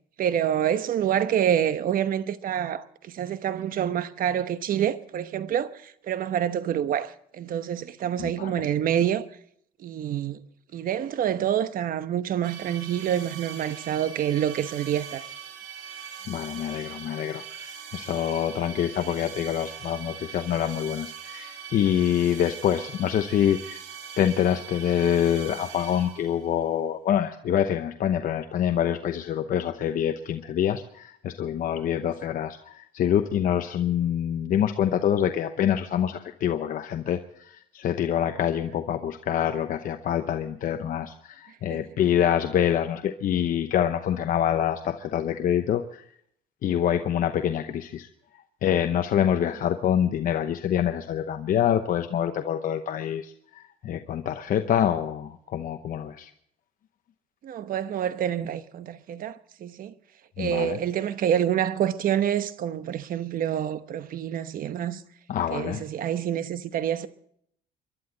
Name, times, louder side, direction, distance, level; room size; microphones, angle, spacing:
voice 1, 0.2-9.3 9.8-10.4 10.7-15.2 32.0-32.1 41.7-41.8 57.4-59.9 60.4-65.0 65.5-67.1, right 10 dB, 55° right, 1.0 m, -27 dB
voice 2, 8.2-8.5 16.3-23.8 24.2-46.1 46.6-48.1 48.6-56.3 60.4-60.8 65.3-65.8, left 10 dB, 55° left, 0.9 m, -26 dB
sound 1, 12.4-26.5, right 8 dB, 80° right, 4.3 m, -41 dB
29.0 x 11.5 x 3.9 m
cardioid pair, 110°, 17 cm